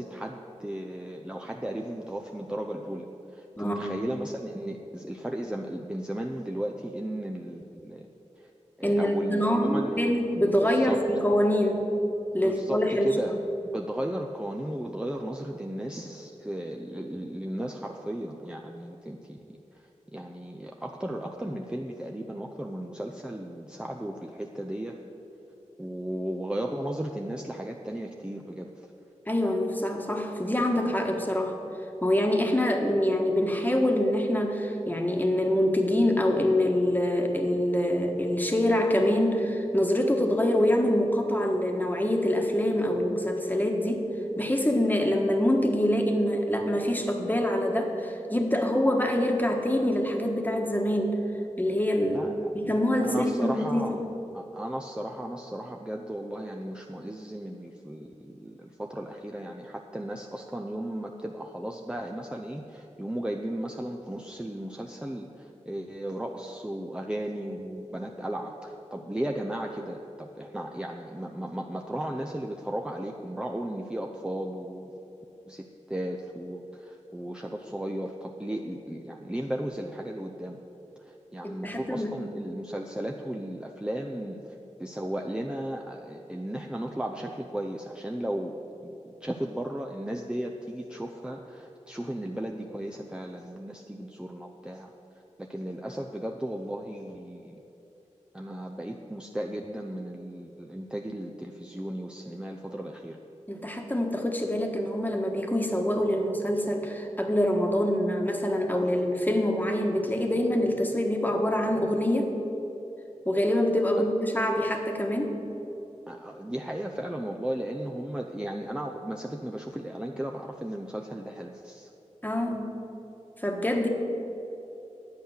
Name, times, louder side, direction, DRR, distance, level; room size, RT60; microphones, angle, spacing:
voice 1, 0.0-8.1 8.4-8.5 8.8-10.1 10.4-11.0 12.3-13.4 13.7-19.6 20.1-25.0 25.8-28.9 52.0-52.5 53.0-53.9 54.3-74.9 75.5-80.6 81.1-94.9 95.4-97.6 98.3-103.2 113.9-114.0 116.1-121.9, right 1 dB, 5° right, 1 dB, 0.6 m, -35 dB
voice 2, 3.6-3.9 8.8-11.8 12.3-13.1 29.3-31.5 32.0-44.1 44.4-51.2 51.6-52.2 52.5-54.0 81.4-82.2 103.5-112.3 113.2-115.3 122.2-122.8 123.4-123.9, left 1 dB, 15° left, 2 dB, 1.4 m, -25 dB
10.5 x 8.6 x 6.5 m, 3.0 s
wide cardioid pair, 65°, 12 cm